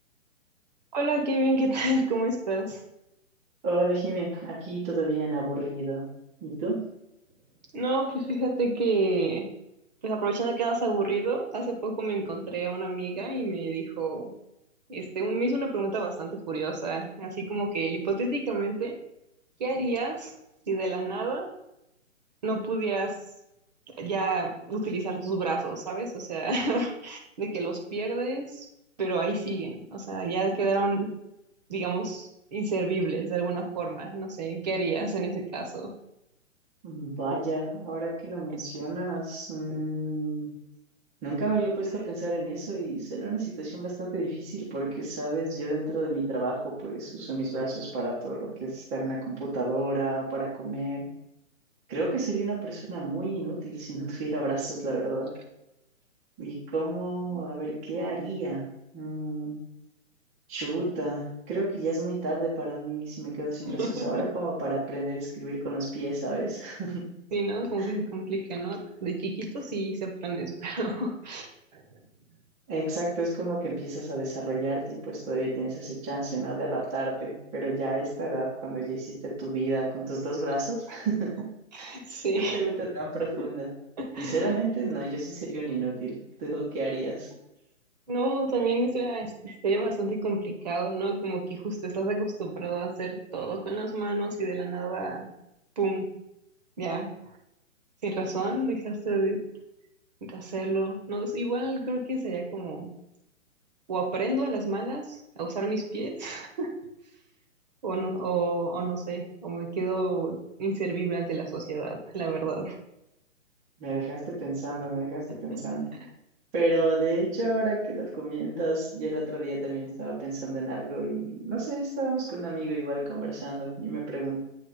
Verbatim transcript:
Hola Kevin, ¿qué tal? ¿Cómo estás? Hola, Jimé, aquí todo bien aburrido. ¿Y tú? No, pues fíjate que, pues aprovechando que andas aburrido, hace poco me encontré a una amiga y me dijo, este, un- me hizo una pregunta bastante curiosa, así como que hipotéticamente, ¿qué harías si de la nada no pudieras ya utilizar tus brazos, ¿sabes? O sea, de que los pierdes, pero ahí siguen, o sea, ya quedaron, digamos, inservibles de alguna forma, no sé, ¿qué harías en ese caso? Vaya, ahora que lo mencionas, mm, nunca me había puesto a pensar en eso y será una situación bastante difícil porque, sabes, yo dentro de mi trabajo pues uso mis brazos para todo lo que es estar en la computadora, para comer. Creo que sería una persona muy inútil si no tuviera brazos, la verdad. ¿Y cómo? A ver, ¿qué haría? Mm, Chuta, creo que ya es muy tarde para mí si me quedo sin brazos ahora como para aprender a escribir con los pies, ¿sabes? Sí, ¿no? Como que se complica, ¿no? De chiquito sí se aprendes, pero Exacto, es como que empiezas a desarrollarte y pues todavía tienes ese chance, ¿no? De adaptarte, pero ya a esta edad, cuando ya hiciste tu vida con tus dos brazos, qué sí. pregunta tan profunda. Sinceramente, no, yo sí sería un inútil. ¿Tú qué harías? No, también es, es- estaría bastante complicado, ¿no? Como que justo estás acostumbrado a hacer todo con las manos y de la nada, ¡pum! Ya, sin razón, dejaste de, de hacerlo. No, es- igual creo que sería como, o aprendo a las malas a usar mis pies, o no, o, o no sé, o me quedo inservible ante la sociedad, la verdad. Me dejaste pensando, me dejaste pensando. Pero de hecho, ahora que lo comentas, yo el otro día también estaba pensando en algo y no sé, estábamos con un amigo igual conversando y me preguntó.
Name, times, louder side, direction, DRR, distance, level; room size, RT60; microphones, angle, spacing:
voice 1, 0.9-2.8 7.7-9.5 10.0-14.3 14.9-18.9 19.6-20.3 20.7-21.5 22.4-23.2 23.9-28.7 29.0-31.1 31.7-35.9 63.6-64.2 67.3-71.5 71.7-71.8 81.7-82.6 83.3-83.4 84.0-84.6 88.1-95.3 95.8-96.1 96.8-97.1 98.0-99.4 100.2-102.9 103.9-106.7 107.8-112.8 115.5-115.6, right 2 dB, 30° right, 3 dB, 1.0 m, -29 dB
voice 2, 3.6-6.1 6.4-6.8 36.8-40.5 41.2-51.1 51.9-55.3 56.4-58.7 58.9-59.6 60.5-67.1 67.8-67.9 72.7-81.5 81.7-82.0 82.3-83.7 84.2-87.3 113.8-115.9 116.5-124.4, right 2 dB, 10° right, -6 dB, 0.7 m, -31 dB
8.5 x 3.2 x 3.9 m, 0.85 s
figure-of-eight pair, 130°, 39 cm